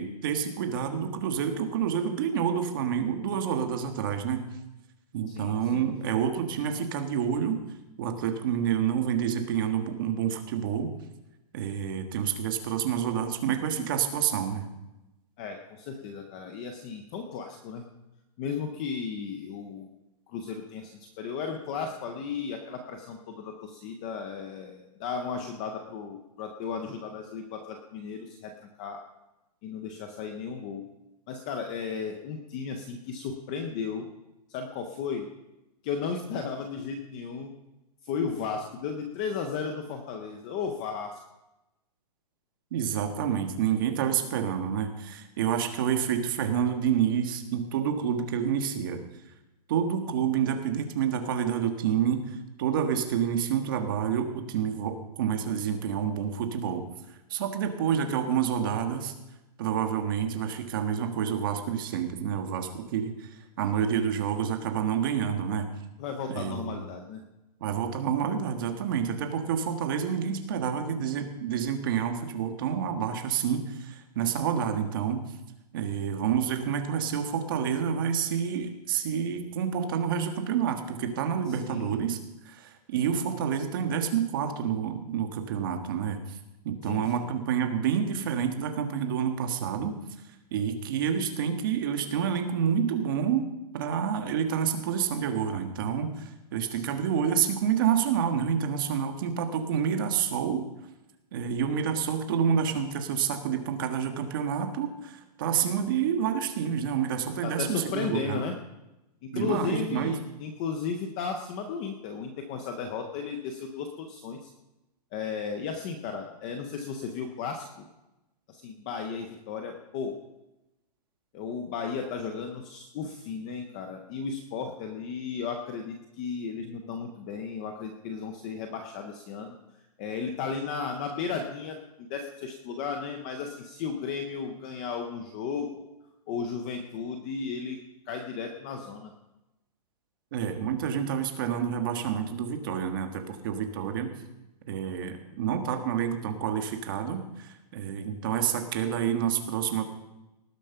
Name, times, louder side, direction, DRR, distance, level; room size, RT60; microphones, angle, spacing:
voice 1, 0.0-4.4 5.1-7.6 8.0-10.9 11.5-14.7 42.7-49.0 49.7-56.8 57.3-59.1 59.6-65.7 66.3-66.8 67.6-75.2 75.7-82.2 82.4-86.4 86.6-90.0 90.5-100.7 101.3-108.4 109.3-110.2 140.3-144.1 144.7-149.8, right 8 dB, 30° right, 6 dB, 1.5 m, -28 dB
voice 2, 5.3-5.8 15.4-17.8 18.4-19.9 20.3-28.5 28.8-29.0 29.6-30.9 31.3-34.0 34.5-35.3 35.8-37.5 38.0-41.2 66.0-67.2 81.5-82.0 86.9-87.3 96.7-96.8 107.4-108.5 109.2-114.5 115.1-117.9 118.5-120.2 121.3-129.6 130.0-135.8 136.3-137.8 138.1-139.1, left 6 dB, 10° left, 5 dB, 0.4 m, -35 dB
19.0 x 9.0 x 5.7 m, 0.96 s
hypercardioid pair, 175°, 21 cm